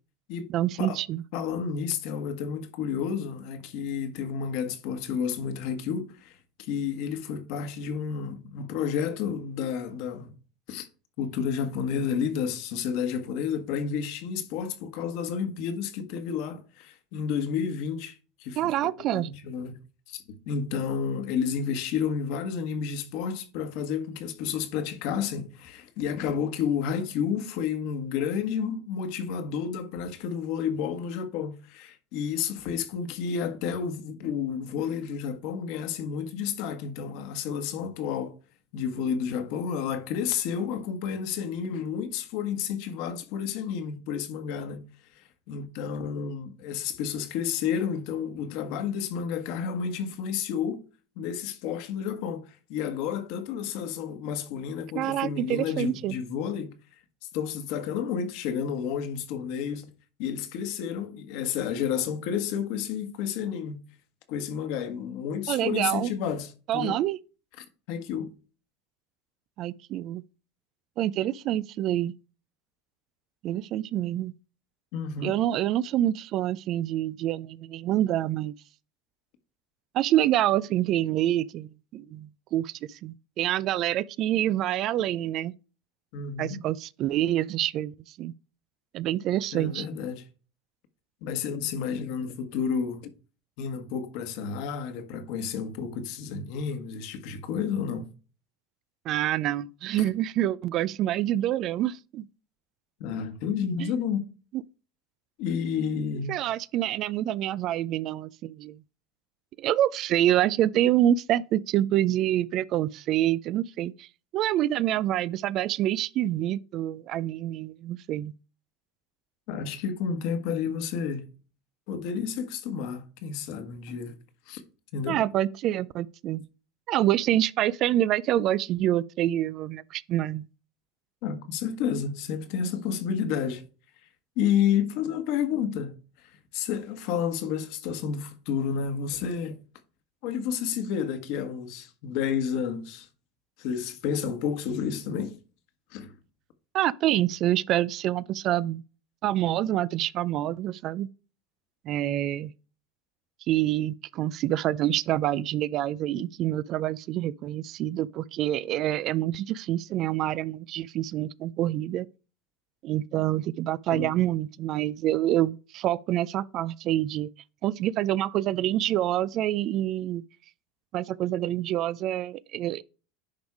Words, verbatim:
E Dá um fa- sentido. falando nisso, tem algo até muito curioso, é que teve um mangá de esporte que eu gosto muito, Haikyuu, que ele foi parte de um, um projeto da, da cultura japonesa ali, da sociedade japonesa, para investir em esportes por causa das Olimpíadas que teve lá em dois mil e vinte, que foi Caraca! vinte, né? Então, eles investiram em vários animes de esportes para fazer com que as pessoas praticassem, e acabou que o Haikyuu foi um grande motivador da prática do voleibol no Japão. E isso fez com que até o, o vôlei do Japão ganhasse muito destaque. Então, a, a seleção atual de vôlei do Japão, ela cresceu acompanhando esse anime. Muitos foram incentivados por esse anime, por esse mangá, né? Então, essas pessoas cresceram, então o trabalho desse mangaka realmente influenciou nesse esporte no Japão. E agora, tanto na seleção masculina quanto a Caraca, feminina de, interessante. de vôlei estão se destacando muito, chegando longe nos torneios, e eles cresceram, e essa geração cresceu com esse, com esse anime, com esse mangá, e Pô, muitos foram legal. incentivados, Qual o entendeu? nome? Haikyuu. Aikilo. Pô, interessante isso daí. Interessante mesmo. Eu Uhum. não, eu não sou muito fã, assim, de, de anime nem mangá, mas acho legal, assim, quem lê, quem, quem curte, assim. Tem a galera que vai além, né? Faz Uhum. cosplay, essas coisas, assim. É bem É interessante. verdade. Mas você não se imagina no futuro indo um pouco para essa área, para conhecer um pouco desses animes, esse tipo de coisa ou não? Ah, não. Eu gosto mais de dorama. Ah, entendi, mas é bom. E. Sei lá, acho que não é, não é muito a minha vibe, não, assim, de... Eu não sei, eu acho que eu tenho um certo tipo de preconceito, eu não sei. Não é muito a minha vibe, sabe? Eu acho meio esquisito anime, não sei. Acho que com o tempo ali você poderia se acostumar, quem sabe um dia, Ah, entendeu? pode ser, pode ser. É, eu gostei de Spy Family, vai que eu gosto de outra e eu vou me acostumar. Ah, com certeza, sempre tem essa possibilidade. E fazer uma pergunta, Cê- falando sobre essa situação do futuro, né? Você, onde você se vê daqui a uns dez anos? Você pensa um pouco sobre isso também? Ah, penso, eu espero ser uma pessoa famosa, uma atriz famosa, sabe? É, que, que consiga fazer uns trabalhos legais aí, que meu trabalho seja reconhecido, porque é, é muito difícil, né? É uma área muito difícil, muito concorrida, então tem que batalhar Sim. muito, mas eu, eu foco nessa parte aí de conseguir fazer uma coisa grandiosa e, e com essa coisa grandiosa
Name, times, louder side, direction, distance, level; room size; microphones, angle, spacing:
voice 1, 0.5-1.2 18.6-19.3 54.9-56.1 65.5-66.1 66.7-67.2 69.6-70.2 71.0-72.2 73.4-74.3 75.2-78.5 79.9-85.5 86.4-88.3 88.9-89.9 99.1-102.3 103.8-103.9 104.5-104.6 106.3-108.8 109.6-114.1 114.3-118.3 125.1-126.5 126.9-130.5 146.7-148.8 149.2-151.1 151.9-152.5 153.5-162.1 162.8-167.3 167.6-170.2 170.9-172.8, right 13 dB, 50° right, 0.4 m, -27 dB
voice 2, 1.3-10.3 10.7-10.9 11.2-18.7 19.1-19.8 20.1-38.3 38.7-44.8 45.2-50.8 51.2-56.7 57.3-59.9 60.2-63.8 64.3-67.0 67.9-68.3 74.9-75.3 86.1-86.6 89.5-90.2 91.2-93.1 93.6-98.1 100.0-100.1 103.0-104.3 105.4-106.4 119.5-121.3 121.9-124.2 124.5-124.6 124.9-125.2 131.2-133.6 134.4-135.9 136.2-139.5 140.2-143.1 143.6-145.4 145.9-146.1 163.9-164.1, left 7 dB, 65° left, 1.5 m, -31 dB
10.5 x 3.5 x 4.7 m
hypercardioid pair, 95°, 0 cm